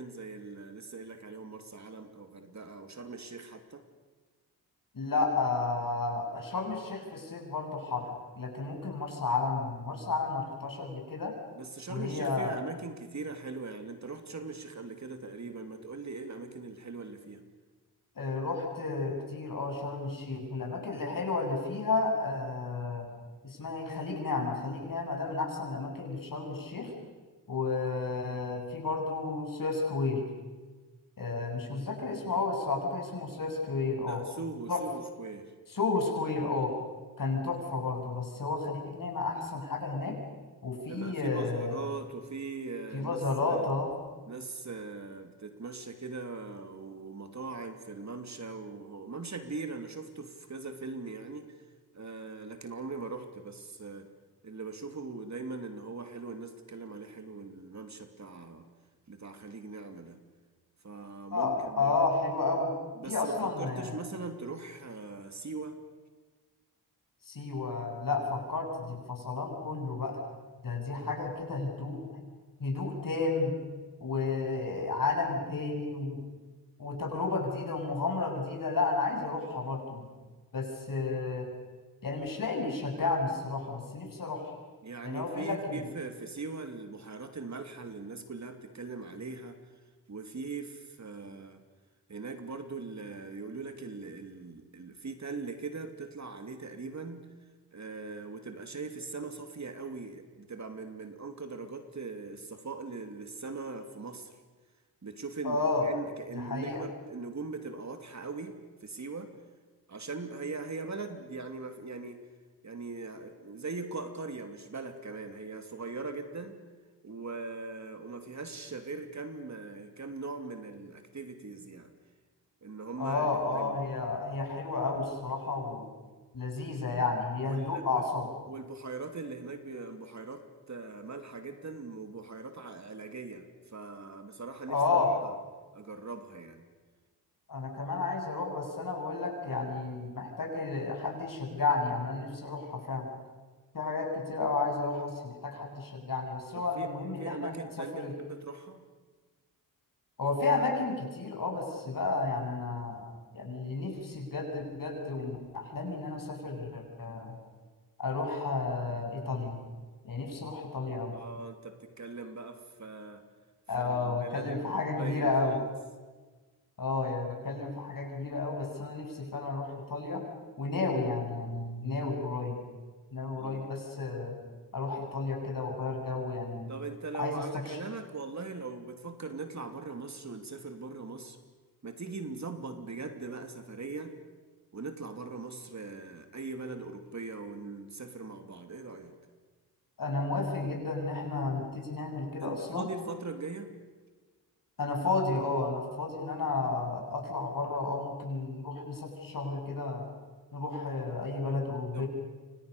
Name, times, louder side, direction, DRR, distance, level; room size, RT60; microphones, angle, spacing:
voice 1, 0.0-3.9 11.6-17.4 31.7-31.8 34.0-35.5 40.9-43.2 43.5-43.7 44.3-51.5 51.9-54.1 54.4-58.7 59.1-60.2 60.8-62.0 63.0-65.8 84.8-89.6 90.1-91.6 92.1-97.2 97.7-104.3 105.0-108.5 108.8-109.3 109.9-112.2 112.6-116.6 117.0-121.9 122.6-123.8 127.4-128.1 128.5-135.3 135.7-136.7 146.5-146.9 147.2-148.8 161.1-163.2 163.8-165.3 165.6-165.7 173.4-173.7 176.7-181.4 181.8-184.1 184.7-189.1 192.4-193.7 201.9-202.0, right 4 dB, 45° right, 8 dB, 3.1 m, -41 dB
voice 2, 4.9-11.3 11.9-12.6 18.2-23.1 23.4-26.9 27.5-30.2 31.2-34.2 34.7-34.8 35.7-36.8 37.2-40.2 40.6-41.8 42.9-43.9 61.3-62.7 63.1-64.0 67.3-70.2 70.6-72.0 72.6-73.5 74.0-76.2 76.8-80.1 80.5-81.5 82.0-84.5 85.0-85.8 105.4-105.9 106.3-106.8 123.0-125.9 126.3-128.3 134.7-135.2 137.5-143.1 143.7-148.1 150.2-153.1 153.3-157.4 158.0-159.6 160.0-161.2 163.7-165.5 166.8-170.2 170.6-172.6 173.1-174.3 174.7-176.7 177.2-177.8 190.0-192.9 194.8-200.0 200.5-202.1, left 3 dB, 55° left, 2 dB, 8.0 m, -32 dB
29.0 x 26.0 x 6.9 m, 1.3 s
cardioid pair, 65°, 40 cm